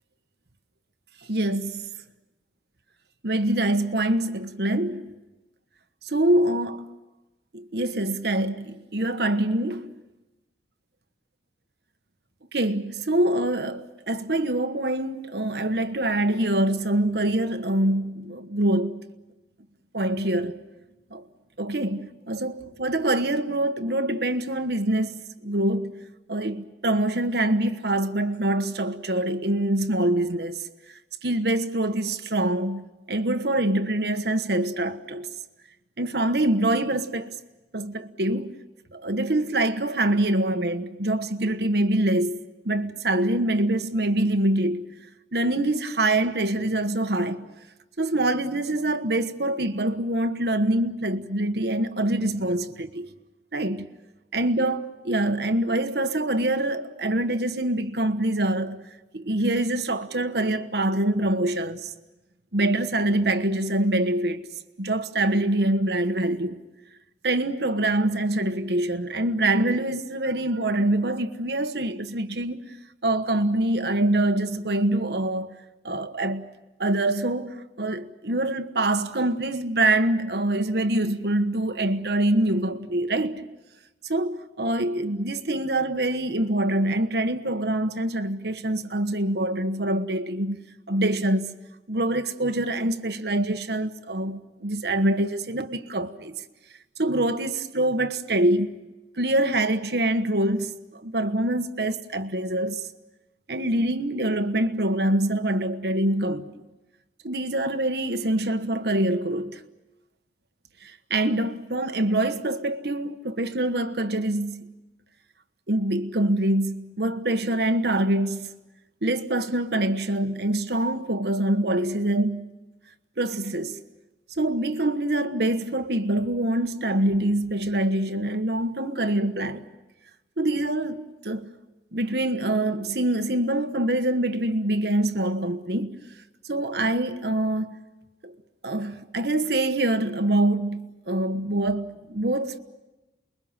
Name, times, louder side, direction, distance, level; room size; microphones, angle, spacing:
voice 1, 1.3-1.9 3.2-5.1 6.0-6.9 7.5-9.9 12.5-19.0 19.9-20.5 21.1-21.2 21.6-26.0 26.3-30.7 31.2-35.3 36.0-37.4 37.7-38.5 38.9-44.9 45.3-47.4 48.0-53.1 53.5-53.9 54.3-58.8 59.1-61.9 62.5-64.5 64.8-66.6 67.2-72.6 73.0-75.5 75.8-76.5 76.8-83.5 84.1-90.6 90.9-91.5 91.9-96.3 97.0-98.8 99.2-102.8 103.5-106.5 107.2-109.6 110.8-114.7 115.7-118.6 119.0-122.5 123.2-123.8 124.4-129.6 130.4-131.5 131.9-136.0 136.5-137.8 138.2-138.3 138.6-142.6, right 1 dB, 65° right, 1.3 m, -25 dB
29.0 x 22.0 x 7.4 m
head